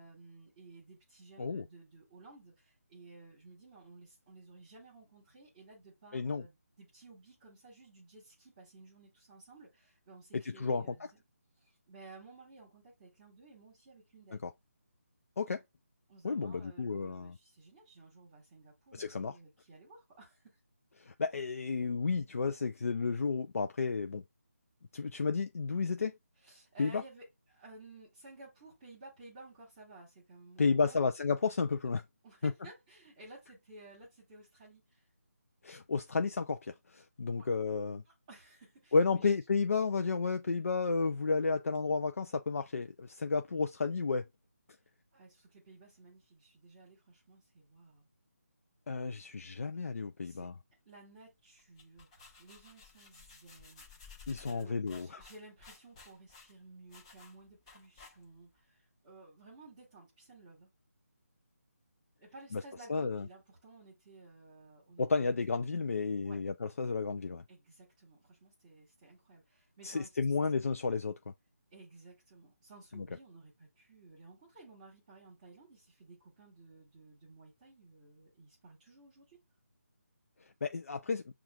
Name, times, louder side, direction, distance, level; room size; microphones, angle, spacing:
voice 1, 0.0-11.1 11.6-14.4 16.1-20.6 26.4-31.0 32.2-35.1 37.4-37.5 38.0-39.3 45.1-48.1 50.2-50.5 50.8-60.7 62.2-65.2 66.2-66.4 67.5-70.1 71.7-79.4, right 3 dB, 25° right, 1.2 m, -56 dB
voice 2, 6.1-6.4 10.4-10.9 14.4-14.5 15.4-15.6 16.2-17.4 18.9-19.3 21.0-24.2 24.9-26.1 26.8-27.0 30.6-32.0 32.4-32.5 35.6-38.0 38.9-44.2 48.9-50.5 54.3-55.2 62.5-62.6 62.9-63.2 65.0-67.4 69.8-71.3 72.9-73.1 80.6-81.2, left 4 dB, 65° left, 0.4 m, -32 dB
sound 1, 51.6-58.5, left 5 dB, 20° left, 0.8 m, -56 dB
6.0 x 2.4 x 2.3 m
figure-of-eight pair, 160°, 8 cm